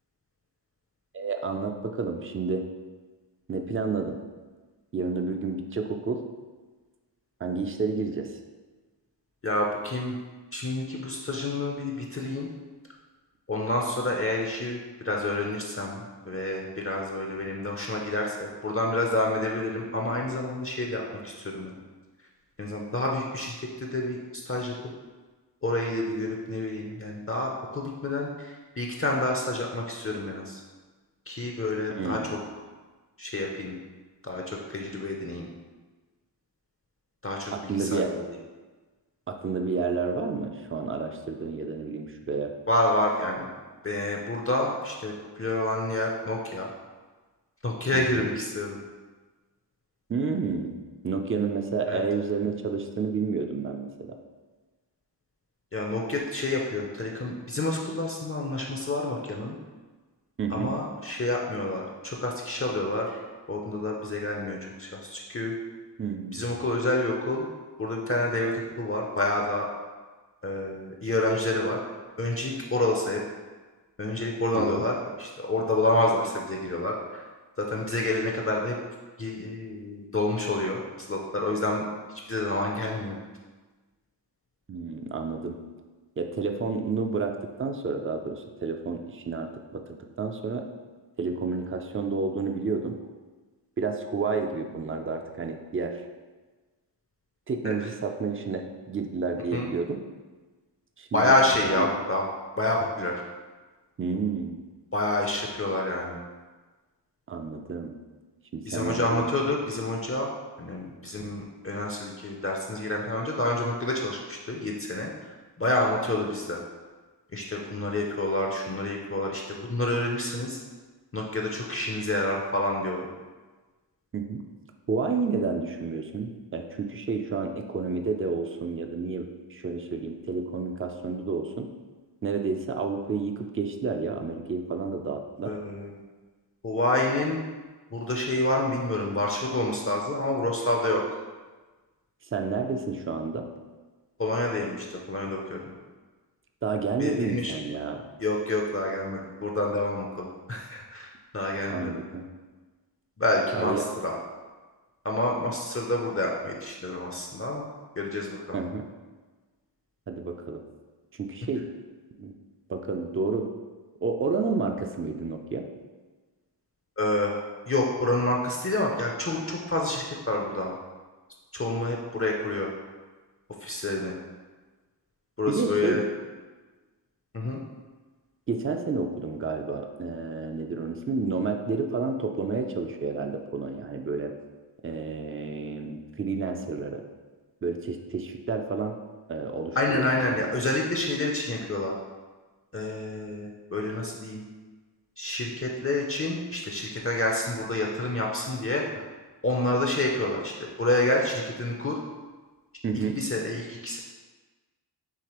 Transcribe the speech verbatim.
E, anlat bakalım şimdi ne planladın? Yarın öbür gün bitecek okul. Hangi işlere gireceğiz? Ya bakayım şimdiki bu stajımı bir bitireyim. Ondan sonra eğer işi biraz öğrenirsem ve biraz böyle benim de hoşuma giderse buradan biraz devam edebilirim. Ama aynı zamanda şey de yapmak istiyorum ben. En azından daha büyük bir şirkette de bir staj yapıp orayı da bir görüp ne bileyim yani daha okul bitmeden bir iki tane daha staj yapmak istiyorum en az. Ki böyle daha çok Hmm. şey yapayım, daha çok tecrübe edineyim, daha çok bilgi Aklında bir sahibi yer, olayım. aklında bir yerler var mı? Şu an araştırdığın ya da ne bileyim şuraya. Var var yani. Ee, burada işte popüler olan yer Nokia. Hı Nokia'ya hı. girmek istiyorum. Hmm. Nokia'nın mesela Evet. E üzerine çalıştığını bilmiyordum ben mesela. Ya Nokia şey yapıyor. Telekom, bizim okulda aslında anlaşması var Nokia'nın. Hı hı. Ama şey yapmıyorlar. Çok az kişi alıyorlar. Onda da bize gelmiyor çok şans. Çünkü bizim Hmm. okul özel bir okul. Burada bir tane devlet okulu var. Bayağı da e, iyi öğrencileri var. Öncelik orası hep. Öncelik oradan Hı hı. alıyorlar. İşte orada bulamazlarsa bize giriyorlar. Zaten bize gelene kadar da hep e, dolmuş oluyor slotlar. O yüzden hiçbir zaman gelmiyor. Hmm, anladım. Ya telefonu bıraktıktan sonra daha doğrusu telefon işini artık batırdıktan sonra telekomünikasyonda olduğunu biliyordum. Biraz Huawei gibi bunlar da artık hani diğer teknoloji Evet. satma işine girdiler Hı diye hı. biliyordum. Bayağı Şimdi şey ya bu burada. Bayağı popüler. hmm, Bayağı iş yapıyorlar yani. anladım. Şimdi Bizim sen hoca anlatıyordu. Bizim hoca hani bizim üniversitedeki dersimize giren hoca daha önce Nokia'da çalışmıştı yedi sene. Bayağı anlatıyordu bizde. İşte bunları yapıyorlar, şunları yapıyorlar. İşte bunları öğrenirsiniz. Nokia'da çok işinize yarar falan diyordu. hı hı. Huawei'yi neden düşünmüyorsun? Yani çünkü şey şu an ekonomide de olsun ya da niye şöyle söyleyeyim telekomünikasyonda da olsun neredeyse Avrupa'yı yıkıp geçtiler ya Amerika'yı falan da dağıttılar. Ee, Huawei'nin burada şeyi var mı bilmiyorum. Varşova'da olması lazım ama Wrocław'da yok. Sen neredesin şu anda? Polonya'dayım işte. Polonya'da okuyorum. Daha Bir, gelmedin benim mi sen iş ya? yok yok daha gelmedi. Buradan devam bakalım. Daha gelmedi. Anladım. Belki Ay, master'a. Ama master'da burada yapmayı düşünüyorum aslında. Göreceğiz hı bakalım. hı. Hadi bakalım. Çünkü şey bakalım doğru. O oranın markası mıydı Nokia? Ee, yok buranın markası değil ama yani çok çok fazla şirket var burada. Çoğunluğu hep buraya kuruyor ofislerini. Bir de Burası böyle. şey Hı hı. geçen sene okudum galiba. Ee, nedir onun ismi? Nomadleri falan toplamaya çalışıyor herhalde Polonya. Hani böyle ee, freelancerları. Böyle çeşitli teşvikler falan ee, Aynen oluşturuyor. aynen ya. Özellikle şeyler için yapıyorlar. Ee, böyle nasıl diyeyim? Şirketler için işte şirkete gelsin burada yatırım yapsın diye onlar da şey yapıyorlar işte. Buraya gel şirketini kur. Hı İşte ilk bir hı. sene, ilk iki sene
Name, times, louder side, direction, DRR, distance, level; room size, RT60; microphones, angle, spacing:
voice 1, 1.1-2.6 3.5-4.2 4.9-6.2 7.4-8.3 31.9-32.4 37.5-38.1 39.3-42.5 47.9-48.3 50.1-54.2 60.4-60.8 66.0-66.5 74.5-74.9 84.7-85.6 86.2-90.7 91.2-93.0 93.8-96.0 97.5-100.0 101.0-101.3 101.7-101.9 104.0-104.6 107.3-107.9 108.5-109.6 124.1-124.5 124.9-131.7 132.2-135.5 142.3-143.5 146.6-148.0 151.7-152.3 153.5-153.9 158.5-158.9 160.1-160.6 161.1-161.7 162.2-162.3 162.7-163.5 164.0-165.7 175.5-176.0 178.5-184.3 184.8-187.0 187.6-189.0 189.3-190.5 202.8-203.2, right 4 dB, 30° right, 5 dB, 0.4 m, -30 dB
voice 2, 9.4-10.2 10.5-12.5 13.5-21.7 22.6-24.7 25.6-30.6 31.3-32.2 33.2-33.8 34.2-35.5 37.2-38.2 42.7-43.5 43.8-46.7 47.6-48.8 51.9-52.0 55.7-59.6 60.5-63.2 63.5-65.5 66.3-67.5 67.8-69.7 70.4-71.8 72.2-73.2 74.0-77.2 77.6-78.7 79.2-81.8 82.1-83.2 97.6-97.9 99.5-99.7 101.1-102.3 102.6-103.2 104.9-106.2 108.7-110.3 110.6-116.6 117.3-120.6 121.1-123.0 135.4-136.0 136.6-137.4 137.9-141.0 144.2-145.6 147.0-147.5 148.2-152.0 153.2-154.2 155.0-157.7 158.0-158.6 167.0-167.4 167.7-170.8 171.5-172.7 173.6-174.2 175.4-176.0 177.3-177.6 189.8-191.9 192.7-194.4 195.2-198.8 199.4-202.0 202.9-204.0, left 2 dB, 30° left, 0 dB, 0.5 m, -28 dB
4.8 x 3.3 x 3.0 m, 1.3 s
wide cardioid pair, 50°, 44 cm